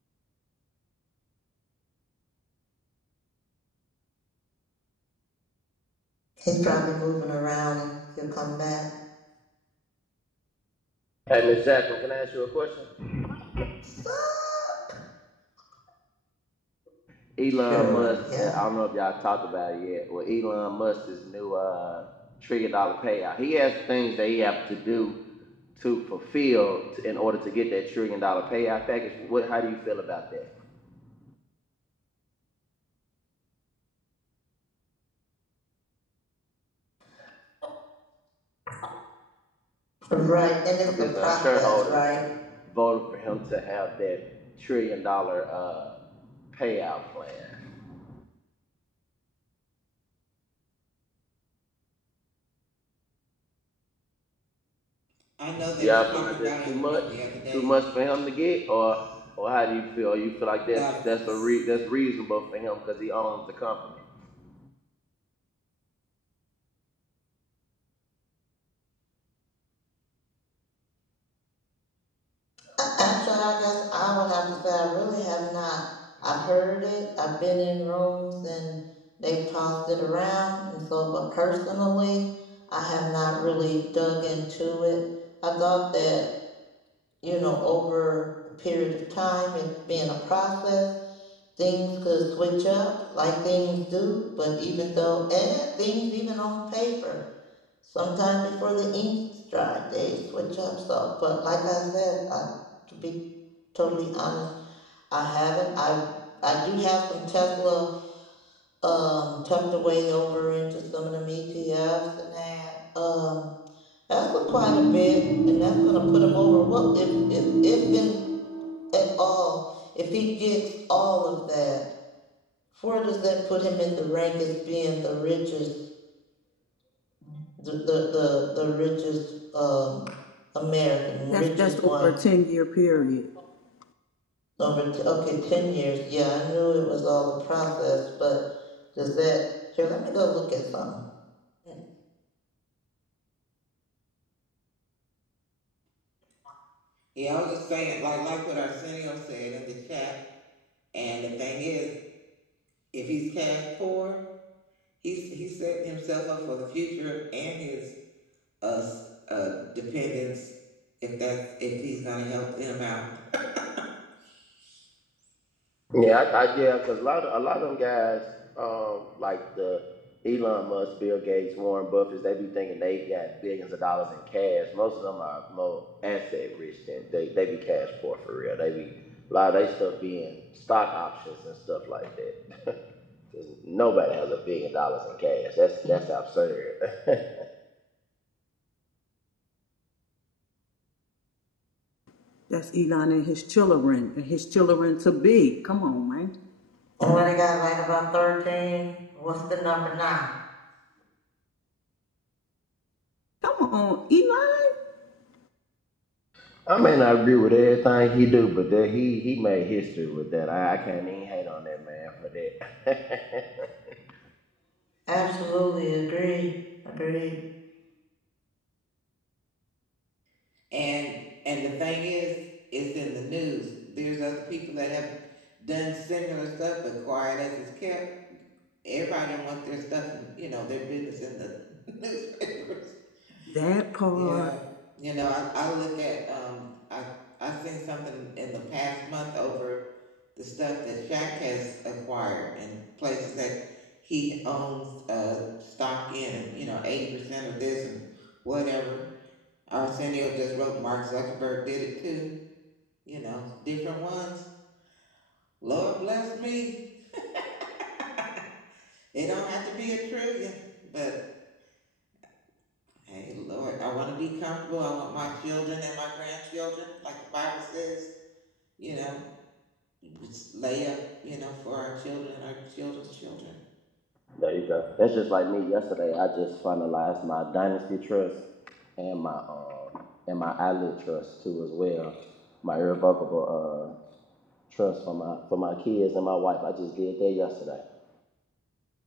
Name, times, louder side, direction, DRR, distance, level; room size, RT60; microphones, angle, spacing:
voice 1, 6.4-8.9 14.0-14.8 17.6-18.6 37.2-37.3 38.7-38.8 40.1-42.2 72.8-75.8 76.2-78.8 79.2-82.2 82.7-85.0 85.4-86.3 87.2-88.3 88.6-90.9 91.6-97.2 97.9-99.2 99.5-102.5 102.9-103.1 103.7-104.5 105.1-106.1 106.4-108.0 108.8-113.5 114.1-118.1 118.9-119.6 119.9-121.8 122.8-125.7 127.2-130.0 130.5-132.1 134.6-138.4 139.0-139.5 139.8-141.0 141.7-141.8 197.0-198.9 199.1-200.2 215.1-216.5 216.8-217.3, equal, 25° left, -4 dB, 4.4 m, -26 dB
voice 2, 11.3-13.9 17.4-22.1 22.4-25.1 25.8-30.5 41.0-42.0 42.7-44.2 44.6-45.9 46.5-48.2 55.8-57.2 57.5-59.0 59.4-64.0 165.9-168.3 168.6-169.8 170.2-178.9 179.3-182.7 183.3-187.5 206.3-213.9 274.4-278.3 279.0-282.2 282.6-283.9 284.8-287.8, equal, 5° left, 2 dB, 0.8 m, -26 dB
voice 3, 55.4-57.7 60.6-61.0 147.2-150.2 150.9-151.9 152.9-154.2 155.0-157.8 158.6-159.0 159.3-160.5 161.0-163.0 163.3-163.6 164.7-164.8 220.7-221.2 221.4-222.3 222.7-225.1 225.6-228.0 228.3-228.4 228.8-231.5 232.0-232.8 233.3-233.7 234.1-234.6 235.0-237.1 237.4-239.8 240.4-243.5 244.0-249.1 249.7-252.3 253.1-254.4 255.6-256.8 257.1-257.4 258.2-258.3 258.7-258.8 259.1-260.5 260.9-261.1 263.1-268.1 268.8-269.2 270.0-271.0 271.2-273.5, right 1 dB, 30° right, -4 dB, 4.1 m, -32 dB
sound 1, 114.5-118.9, right 3 dB, 60° right, 4.1 m, -22 dB
voice 4, 131.3-131.7 132.0-133.3 192.5-196.3 203.4-204.7 233.5-234.5, left 5 dB, 60° left, 12 dB, 0.5 m, -22 dB
12.0 x 8.6 x 7.9 m, 1.1 s
head